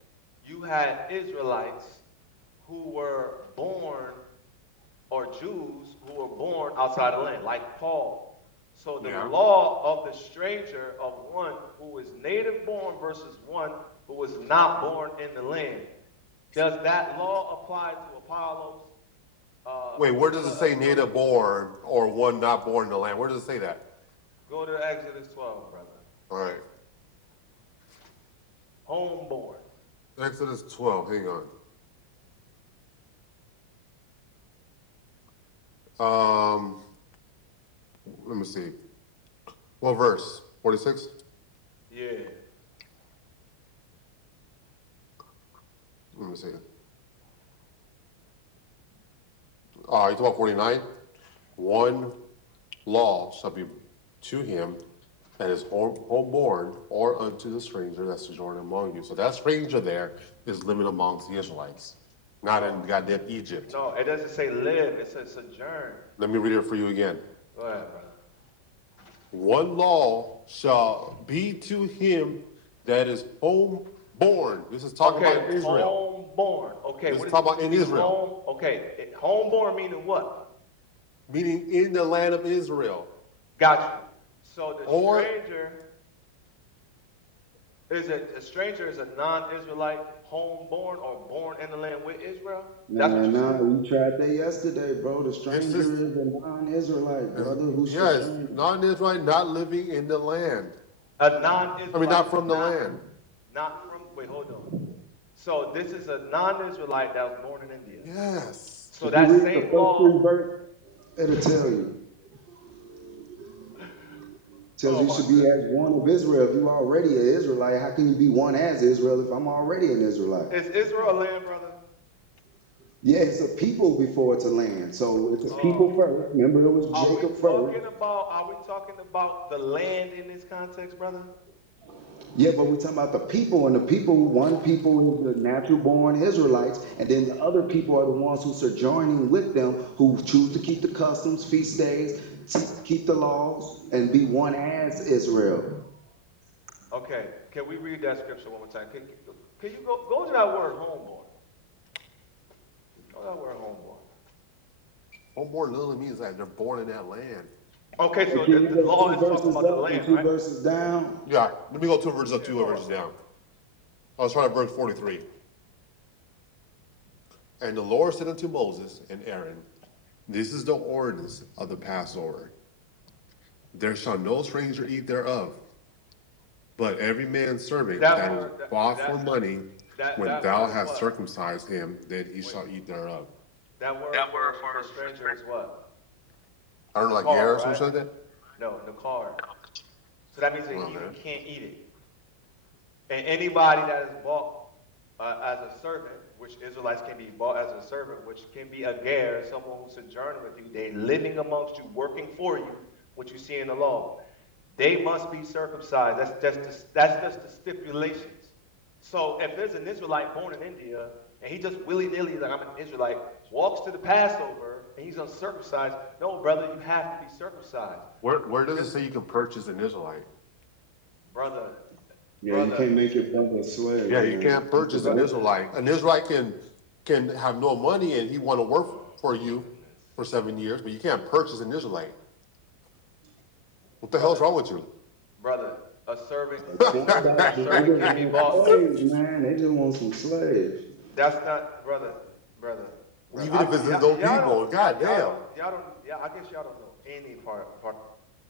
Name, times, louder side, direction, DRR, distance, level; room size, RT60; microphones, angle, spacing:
voice 1, 0.4-1.7 2.7-3.3 3.6-4.2 5.1-8.2 8.9-13.7 14.1-15.8 16.6-18.8 19.7-20.0 20.3-21.1 24.5-25.9 28.9-29.6 41.9-42.3 62.5-62.8 63.7-66.0 67.6-68.1 69.0-69.1 75.0-80.2 83.6-84.0 84.6-85.8 87.9-90.0 90.2-92.7 93.0-93.6 101.2-102.2 102.5-102.7 103.5-104.7 105.4-108.1 108.9-110.1 111.3-111.5 113.8-114.2 114.8-115.5 120.5-121.7 125.5-125.8 126.9-131.3 146.9-149.0 149.6-151.2 153.2-154.0 157.9-160.2 162.4-163.0 171.6-171.8 172.1-172.2 178.0-179.1 180.0-181.0 182.4-182.5 183.8-185.7 187.2-187.8 188.6-189.4 190.3-191.7 193.1-194.4 195.2-202.8 203.3-204.1 204.8-207.4 207.7-208.2 209.0-211.1 211.4-213.2 213.5-215.9 216.2-218.0 218.7-218.8 221.3-221.7 222.5-222.8 225.0-225.2 234.2-234.4 235.4-235.7 236.1-238.5 241.1-242.1 242.6-242.9 243.3-244.6 245.0-247.9, left 3 dB, 55° left, 10 dB, 4.1 m, -28 dB
voice 2, 9.0-9.3 20.0-23.8 26.3-26.6 30.2-31.5 36.0-36.8 38.1-38.7 39.8-40.4 40.6-41.1 46.2-46.6 49.9-50.9 51.6-52.1 52.9-53.7 54.2-54.8 55.4-61.9 62.4-63.6 66.2-67.2 69.3-72.4 72.9-73.8 74.1-75.9 77.1-78.1 81.3-83.1 84.9-85.3 95.5-95.9 97.3-100.7 101.9-103.0 108.0-108.9 155.4-157.5 161.3-163.1 164.2-165.2 167.6-169.6 170.3-172.5 173.7-175.5 176.8-178.4 178.7-179.6 180.2-183.3 184.1-185.3 186.9-188.1 190.7-191.1 218.2-220.2 224.1-226.5 227.1-228.9 229.2-229.6 230.2-232.1 234.1-234.9 236.8-238.8 243.3-245.4, left 6 dB, 75° left, 12 dB, 2.3 m, -25 dB
voice 3, 92.9-98.5 104.2-104.3 104.6-104.9 109.0-109.5 109.7-110.4 111.2-111.9 112.6-120.5 123.0-127.7 131.9-145.8 158.3-161.2 222.4-224.5 224.9-225.3 236.7-241.1, right 5 dB, 65° right, 4 dB, 3.0 m, -23 dB
26.5 x 20.0 x 9.9 m, 0.69 s
omnidirectional pair, 2.2 m